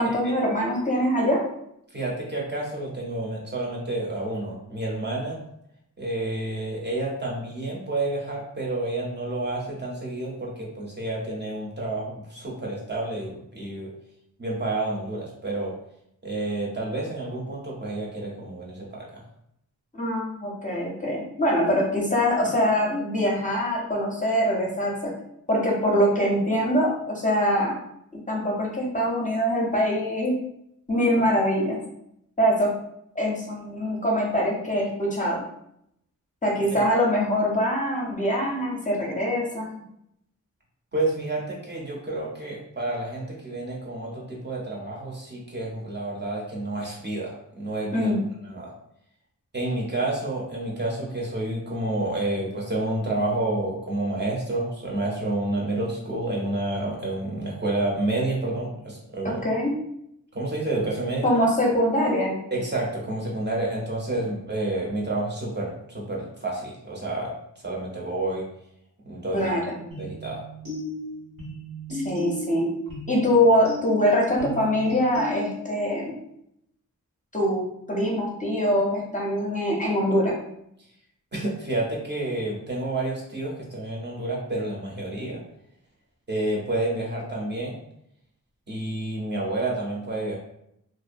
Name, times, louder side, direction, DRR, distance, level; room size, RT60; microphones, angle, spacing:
voice 1, 0.0-1.4 20.0-25.1 25.5-27.7 28.3-30.3 30.9-31.8 32.4-32.7 33.2-35.4 36.4-39.7 47.9-48.2 59.4-59.7 61.2-62.3 69.3-69.7 71.9-72.7 73.1-76.1 77.3-80.3, equal, 25° left, -3 dB, 0.6 m, -23 dB
voice 2, 1.9-5.4 6.0-13.9 14.4-15.7 16.2-19.2 40.9-48.1 48.4-48.7 49.5-59.4 60.3-61.3 62.5-67.3 67.6-68.4 69.0-69.5 70.0-70.4 81.3-85.4 86.3-87.7 88.7-90.4, right 2 dB, 35° right, -3 dB, 0.7 m, -29 dB
sound 1, 69.9-75.9, left 2 dB, 85° right, 1.5 m, -35 dB
2.5 x 2.1 x 2.5 m, 0.75 s
wide cardioid pair, 95°, 32 cm